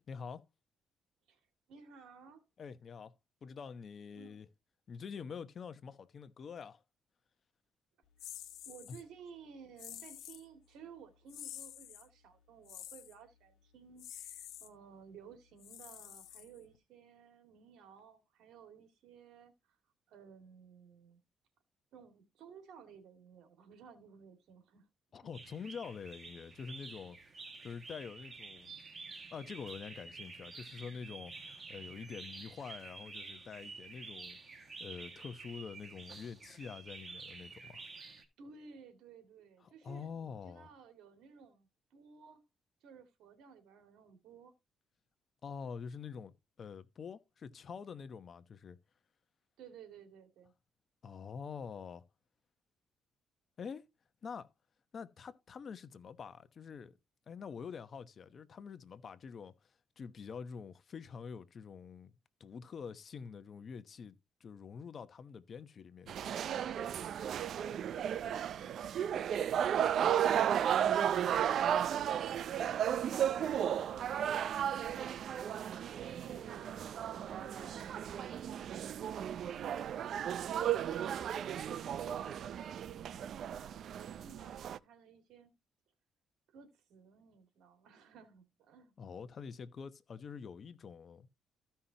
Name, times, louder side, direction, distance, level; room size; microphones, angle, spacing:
voice 1, 0.1-0.4 2.6-3.1 3.4-4.5 4.9-6.8 25.1-27.2 27.6-28.7 29.3-37.9 39.6-40.7 45.4-48.8 51.0-52.0 53.6-53.9 54.2-54.5 54.9-57.0 57.3-62.1 62.4-66.4 89.0-91.3, left 6 dB, 50° left, 0.9 m, -46 dB
voice 2, 1.7-2.4 4.1-4.4 8.2-8.3 8.7-19.5 20.1-21.2 21.9-24.9 25.2-25.3 37.8-37.9 38.4-42.4 42.8-44.5 49.6-50.5 68.6-70.3 72.2-75.3 76.0-76.8 77.2-80.1 81.7-85.5 86.5-88.9, right 6 dB, 80° right, 2.2 m, -56 dB
sound 1, 8.2-9.0 9.8-10.5 11.3-12.1 12.7-13.2 14.0-14.7 15.6-16.8, left 11 dB, 85° left, 1.1 m, -49 dB
sound 2, 25.3-38.2, right 4 dB, 35° right, 1.8 m, -50 dB
sound 3, 66.1-84.8, right 9 dB, 65° right, 0.4 m, -34 dB
14.5 x 5.7 x 2.8 m
cardioid pair, 90°, 0 cm